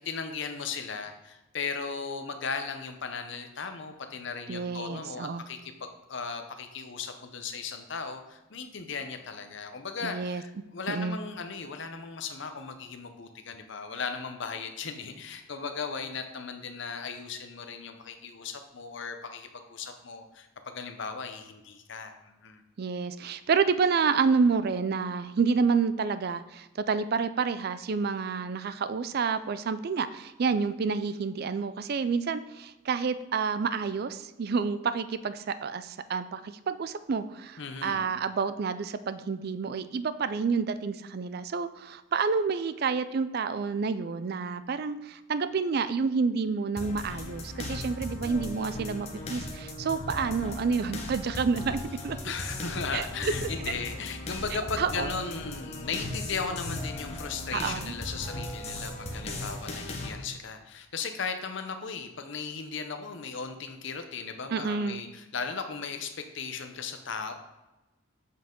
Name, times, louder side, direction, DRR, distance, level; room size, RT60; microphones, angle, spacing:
voice 1, 0.0-22.6 37.6-38.1 52.2-67.3, left 5 dB, 55° left, 7 dB, 0.7 m, -37 dB
voice 2, 4.5-5.4 10.0-10.4 10.9-11.2 22.8-52.2 52.9-53.3 53.7-53.8 54.8-55.1 57.5-57.9 64.5-65.0, right 5 dB, 45° right, 12 dB, 0.3 m, -29 dB
sound 1, 46.8-60.1, left 1 dB, 30° left, 1.0 m, -37 dB
7.7 x 5.6 x 3.8 m, 1.0 s
head